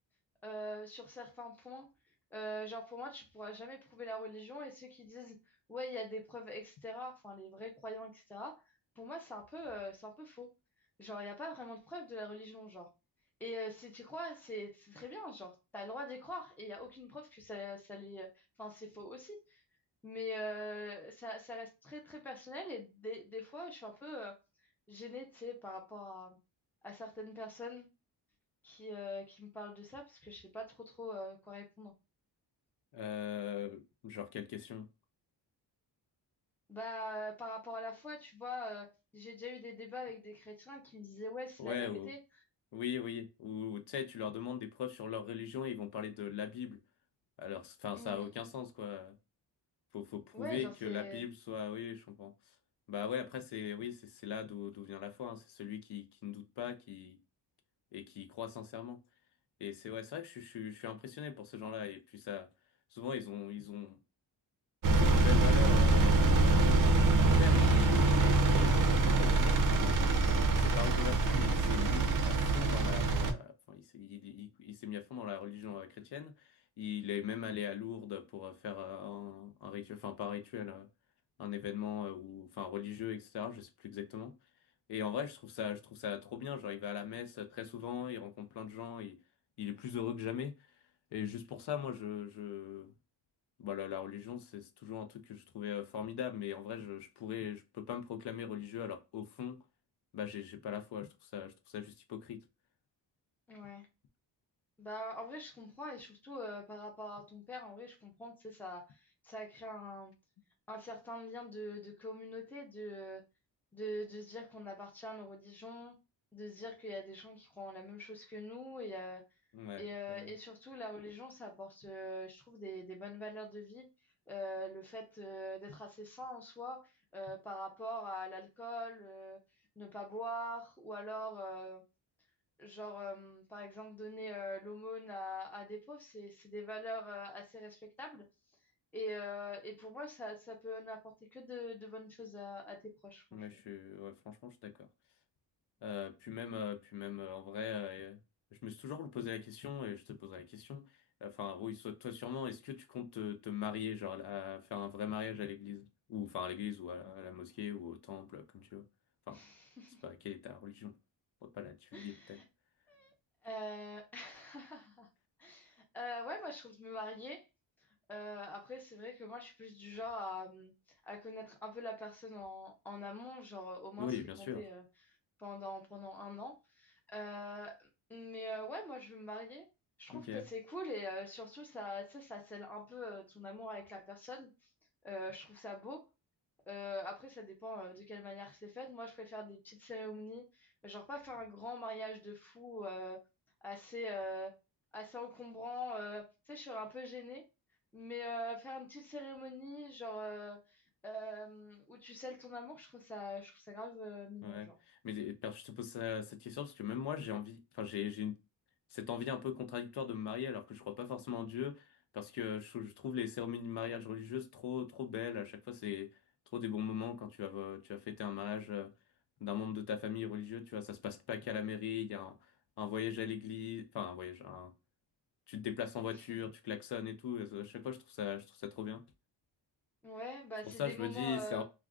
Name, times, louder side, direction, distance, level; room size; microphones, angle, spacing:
voice 1, 0.4-1.9 2.3-5.4 5.7-8.6 9.0-10.5 11.0-12.9 13.4-19.6 20.0-24.4 24.9-26.4 26.8-27.9 28.6-31.9 36.7-42.2 48.0-48.3 50.3-51.2 103.5-103.9 104.8-110.1 110.7-113.2 113.7-116.0 116.3-119.2 119.8-123.8 124.3-129.4 129.8-131.8 132.6-138.2 138.9-143.6 159.3-160.0 161.9-162.4 162.9-163.1 163.4-165.1 165.4-167.4 168.1-170.7 171.1-174.8 175.4-179.6 180.0-184.5 185.0-186.1 186.7-193.2 193.6-194.5 194.9-197.4 197.9-204.8 226.3-226.4 230.0-231.6, left 1 dB, 5° left, 0.6 m, -44 dB
voice 2, 32.9-34.9 41.6-42.1 42.7-46.8 47.4-49.2 49.9-52.3 52.9-57.2 57.9-59.0 59.6-62.5 62.9-64.0 64.9-66.9 67.2-69.9 70.5-80.9 81.4-84.3 84.9-89.2 89.6-90.5 91.1-92.9 93.6-99.6 100.1-102.4 119.5-120.3 143.3-144.9 145.8-148.2 148.6-150.8 151.2-155.8 156.1-158.8 159.3-159.4 160.0-160.9 161.4-162.4 174.0-174.6 180.1-180.4 204.4-208.4 208.9-211.9 212.1-216.1 216.5-218.9 219.4-222.4 222.8-224.7 225.5-229.0 230.6-231.6, left 9 dB, 65° left, 0.6 m, -40 dB
Engine, 64.8-73.3, right 2 dB, 45° right, 0.5 m, -25 dB
2.5 x 2.3 x 3.5 m
wide cardioid pair, 170°, 44 cm